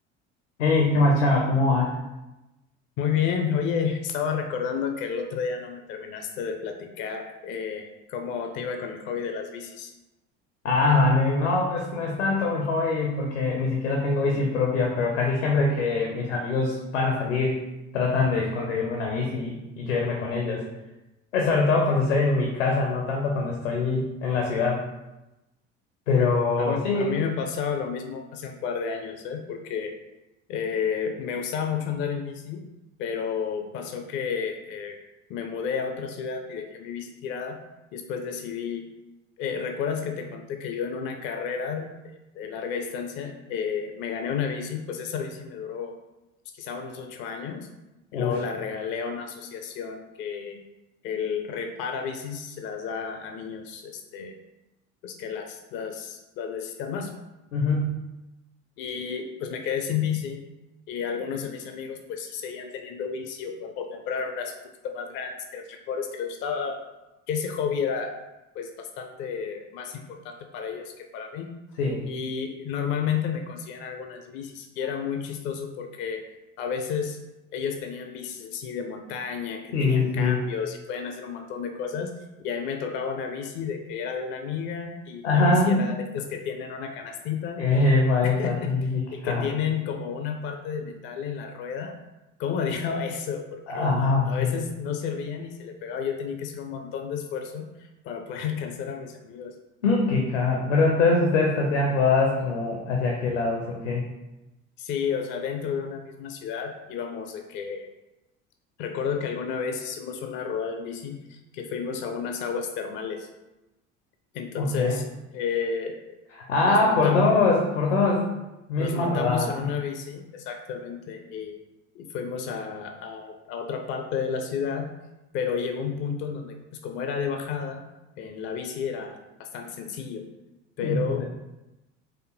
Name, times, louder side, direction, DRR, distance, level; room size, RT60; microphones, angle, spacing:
voice 1, 0.6-1.9 10.6-17.6 17.9-20.6 21.3-24.8 26.1-27.1 48.1-48.3 57.5-57.9 71.8-72.1 79.7-80.4 85.2-85.8 87.6-89.4 93.7-94.5 99.8-104.0 114.6-115.0 116.4-118.3 118.7-119.7 130.8-131.2, left 3 dB, 70° left, 0 dB, 0.7 m, -23 dB
voice 2, 3.0-9.9 26.1-26.3 26.6-29.9 30.5-32.7 33.0-35.0 35.3-37.6 37.9-38.9 39.4-46.0 46.5-47.7 48.1-50.6 51.0-54.4 55.0-57.1 58.8-60.4 60.9-64.6 64.8-66.8 67.3-68.1 68.5-71.5 72.1-76.3 76.6-77.2 77.5-82.1 82.4-87.6 88.2-92.0 92.4-93.9 94.3-99.5 104.8-107.9 108.8-113.3 114.3-115.1 115.3-116.0 116.6-117.2 118.8-121.6 121.9-124.9 125.3-126.6 126.8-127.8 128.2-130.3 130.8-131.2, left 6 dB, 35° left, 5 dB, 0.4 m, -31 dB
4.1 x 2.5 x 2.9 m, 0.99 s
figure-of-eight pair, 65°, 37 cm